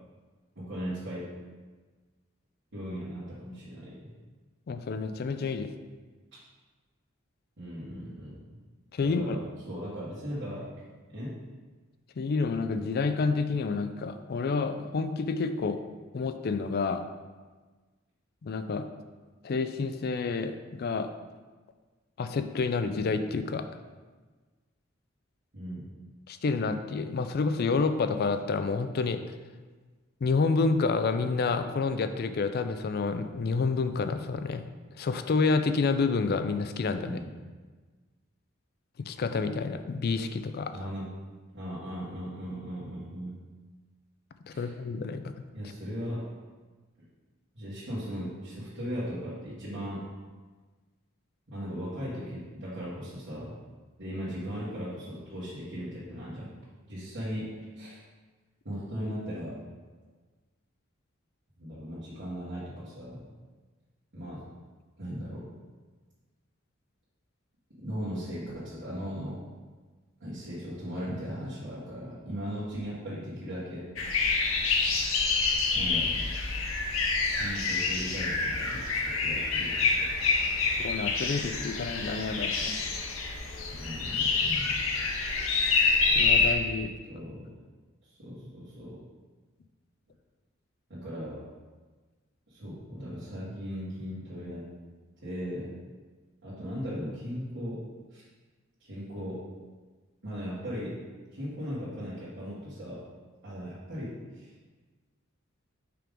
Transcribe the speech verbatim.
お金使えるようにはなったかもしれないね。あ、それめちゃめちゃいいです。うんうんうん。っていうのも、そう、だから別になんか、えっていうのもなんか時代感的にもなんか、俺は本気で結構思ってるのが、なんか、精神性がアセットになる時代っていうか、うん。来てるなっていう。まあ、それこそヨーロッパとかだったらもう本当に日本文化がみんな好んでやってるけど、多分その日本文化のそのね、ソフトウェア的な部分がみんな好きなんだよね。うん。生き方みたいな、美意識とか、あ、まあ、ああ、うんうんうんうんうん。それなんじゃないかなっいや、て。それは、じゃあしかもそのソフトウェアとかって一番、まあなんか若い時だからこそさ、で、今時間あるからこそ投資できるみたいなのあんじゃん。実際に、もう大人になったら、なんだろう、まあ時間がないとかさ、まあ、なんだろう、脳の生活が脳の何成長止まるみたいな話はあるから、今のうちにやっぱりできるだけ、なんだろう、金に触れたりとかね、しとくのがいいよね。そこにアップデートしていかないとダメなんだよね。うんうんうん。それは大事。そう、そうそうそう。だから、そう、だから最近筋トレやって、あとなんだろう、でも健康、健康。まあやっぱり健康なんかわかんないけど、やっぱもっとさ、あ、でもやっぱり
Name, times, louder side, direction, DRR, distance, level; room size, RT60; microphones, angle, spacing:
voice 1, 0.6-1.3 2.7-4.1 6.3-6.4 7.6-8.6 9.0-10.7 11.1-11.4 25.5-25.9 37.0-37.3 40.7-41.1 41.5-43.4 44.5-44.7 45.5-46.3 47.5-50.2 51.5-53.6 54.0-56.5 56.9-58.0 58.6-59.6 61.6-63.2 64.1-64.5 65.0-65.5 67.8-69.4 70.2-73.9 75.7-76.2 77.3-80.1 82.6-82.9 83.7-84.8 87.1-87.5 88.0-89.0 90.9-91.5 92.5-94.6 95.2-95.8 96.4-97.8 98.1-98.2 98.8-99.5 100.2-101.0 101.3-103.1 103.4-104.5, equal, 60° right, -12 dB, 1.8 m, -38 dB
voice 2, 4.7-5.7 8.9-9.4 12.2-15.8 16.1-17.0 18.4-18.8 19.4-21.1 22.2-23.6 26.3-29.2 30.2-34.6 35.0-37.2 39.0-40.7 44.5-45.4 80.8-82.8 86.1-86.9, left 4 dB, 50° left, 9 dB, 0.4 m, -29 dB
sound 1, 74.0-86.5, left 4 dB, 80° left, 0.8 m, -27 dB
5.7 x 3.7 x 5.0 m, 1.3 s
head